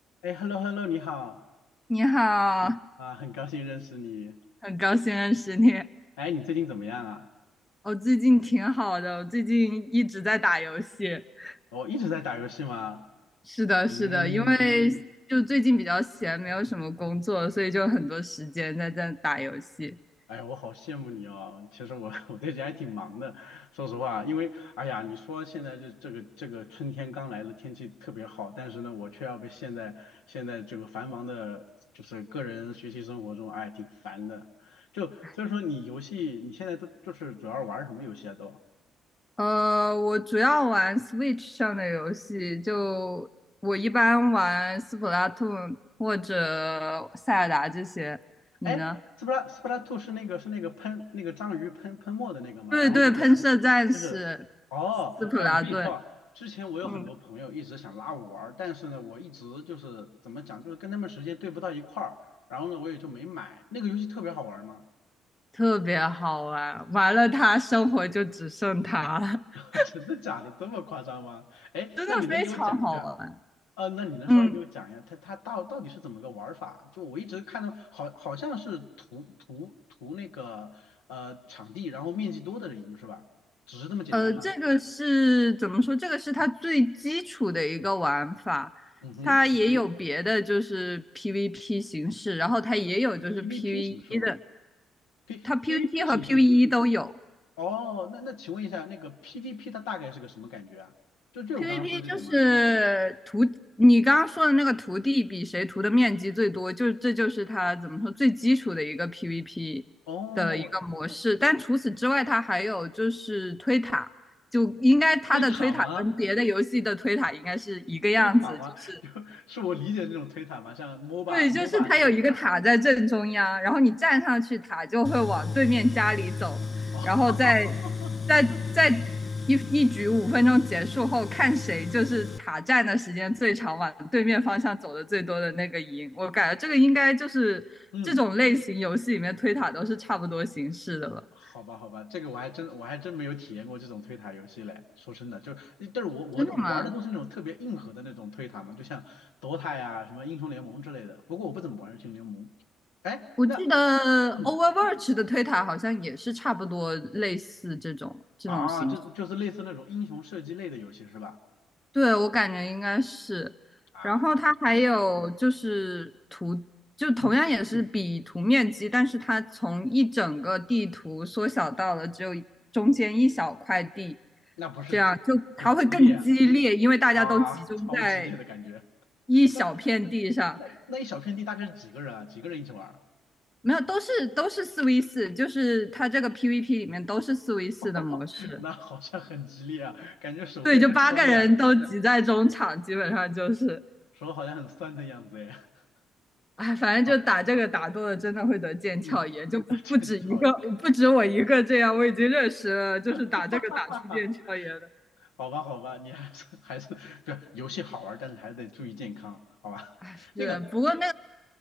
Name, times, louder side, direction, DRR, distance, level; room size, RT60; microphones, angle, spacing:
voice 1, 0.2-1.4 3.0-4.4 6.2-7.3 11.7-13.0 13.9-15.0 20.3-31.6 31.9-38.6 48.6-48.9 49.2-53.2 53.9-54.2 54.7-56.0 56.3-62.2 62.5-64.8 69.5-73.1 73.8-79.7 80.0-83.2 83.7-84.5 89.0-89.4 93.4-94.3 95.3-96.4 97.6-100.9 101.3-102.4 110.1-110.7 115.2-116.1 118.2-122.4 126.9-127.6 127.8-128.1 137.9-138.2 141.3-152.5 153.0-153.6 154.3-154.5 158.5-161.4 163.9-164.3 164.7-164.8 167.2-167.4 174.6-175.0 175.6-176.2 177.1-177.6 177.9-178.8 179.5-179.6 180.6-183.0 187.8-191.5 194.2-195.7 196.6-196.8 197.1-197.2 199.0-199.3 199.7-200.5 203.1-204.8 205.4-210.7, left 6 dB, 90° left, 3 dB, 1.3 m, -36 dB
voice 2, 1.9-2.8 4.6-5.9 7.8-11.6 13.5-15.0 15.3-20.0 39.4-43.3 43.6-48.2 48.6-49.0 52.7-54.4 55.2-55.9 56.8-57.1 65.6-69.4 69.7-69.9 72.0-73.3 74.3-74.6 84.1-88.7 89.2-94.4 95.4-97.1 101.6-109.8 110.4-114.1 114.5-118.6 118.9-119.0 121.3-127.7 128.3-129.1 129.5-137.6 138.1-141.2 146.4-146.9 153.4-158.9 161.9-163.5 164.0-166.7 167.0-172.4 172.7-174.2 174.9-178.3 179.3-180.6 183.6-188.6 190.6-193.8 196.6-204.9 210.0-211.1, left 1 dB, 15° left, 12 dB, 0.8 m, -25 dB
Tools, 125.0-132.4, left 4 dB, 40° left, 0.9 m, -33 dB
30.0 x 24.5 x 6.4 m, 1.1 s
hypercardioid pair, 55°, 0 cm